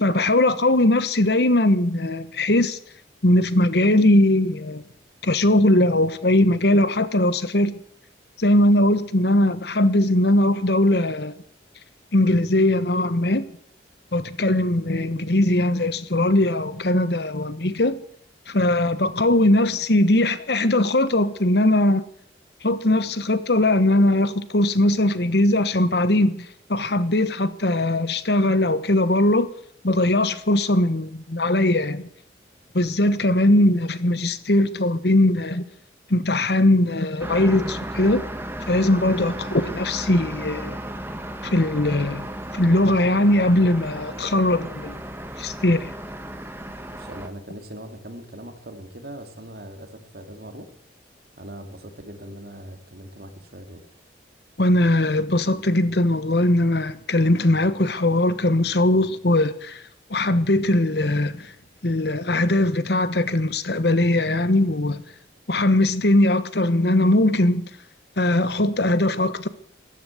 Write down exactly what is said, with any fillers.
فبحاول أقوي نفسي دايما بحيث إن في مجالي كشغل أو في أي مجال أو حتى لو سافرت، زي ما أنا قلت إن أنا بحبذ إن أنا أروح دولة إنجليزية نوعا ما أو تتكلم إنجليزي، يعني زي أستراليا أو كندا أو أمريكا. فبقوي نفسي، دي إحدى الخطط إن أنا أحط نفسي خطة لا إن أنا آخد كورس مثلا في الإنجليزي عشان بعدين لو حبيت حتى أشتغل أو كده بره مضيعش فرصة من عليا يعني. بالذات كمان في الماجستير طالبين امتحان ايلتس وكده، فلازم برضه أقوي نفسي في في اللغة يعني قبل ما أتخرج من الماجستير. انا كان نفسي نقعد نكمل كلام اكتر من كده، بس انا للاسف لازم اروح. انا اتبسطت جدا ان انا اتكلمت معاك شويه دول. وأنا اتبسطت جدا والله إن أنا اتكلمت معاك، والحوار كان مشوق وحبيت الأهداف بتاعتك المستقبلية يعني، وحمستني أكتر إن أنا ممكن أحط أهداف أكتر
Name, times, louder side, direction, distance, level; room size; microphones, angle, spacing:
voice 1, 0.0-2.8 3.2-4.8 5.2-7.7 8.4-11.3 12.1-13.5 14.1-18.0 18.5-22.0 22.6-29.5 29.8-32.0 32.7-35.6 36.1-38.2 38.7-40.8 41.4-42.3 42.5-45.0 45.4-45.9 54.6-59.8 60.1-61.3 61.8-65.0 65.5-67.6 68.2-69.5, left 1 dB, 65° left, 1.1 m, -20 dB
sound 1, 37.2-47.3, right 1 dB, 10° right, 1.1 m, -35 dB
voice 2, 46.9-50.7 51.4-53.8, right 1 dB, 60° right, 2.4 m, -40 dB
14.0 x 12.0 x 8.2 m
head